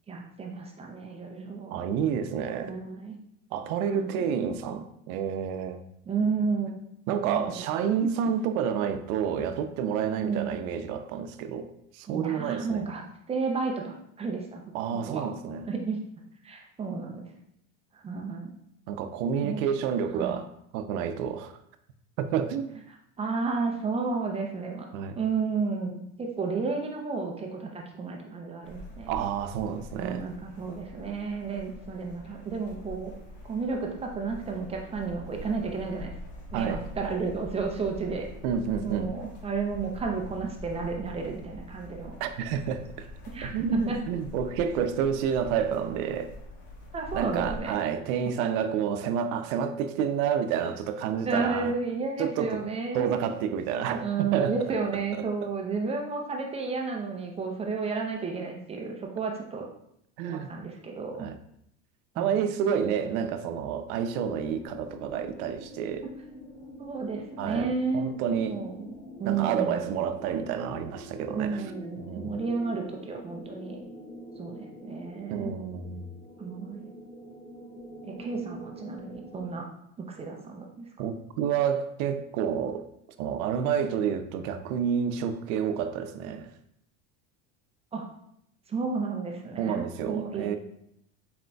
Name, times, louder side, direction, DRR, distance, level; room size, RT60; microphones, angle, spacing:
voice 1, 0.1-1.8 2.6-3.2 3.9-4.5 6.1-6.7 7.3-7.6 10.1-10.6 12.1-13.0 13.3-15.2 15.7-16.0 16.4-17.2 18.0-18.5 19.4-19.6 20.1-20.4 23.2-24.9 25.2-29.2 30.0-33.1 33.5-36.1 36.5-38.2 38.8-42.2 43.3-44.0 46.9-47.7 51.2-53.3 53.9-59.7 60.3-61.3 62.2-62.3 63.0-63.2 66.0-66.1 66.8-68.1 68.4-69.9 71.3-73.8 74.4-75.6 76.4-76.9 78.0-79.6 80.0-80.8 87.9-88.0 88.7-90.6, right 4 dB, 15° right, 1 dB, 0.4 m, -32 dB
voice 2, 1.7-2.8 3.5-5.8 7.1-12.8 14.7-15.7 18.9-20.5 20.7-21.6 22.2-22.8 24.9-25.2 29.1-30.2 36.5-36.8 38.4-39.1 42.2-43.1 43.4-46.3 47.1-51.7 52.2-52.6 52.9-54.6 60.2-60.5 61.2-61.4 62.2-66.0 67.4-68.6 69.2-71.6 72.0-72.4 75.3-76.1 81.0-82.9 83.2-86.5 89.6-90.6, right 8 dB, 80° right, 9 dB, 0.6 m, -29 dB
sound 1, 28.6-47.6, left 1 dB, 80° left, 1.3 m, -44 dB
sound 2, 64.2-79.6, equal, 15° left, 1.5 m, -45 dB
4.2 x 3.8 x 2.2 m, 0.74 s
supercardioid pair, 125°, 42 cm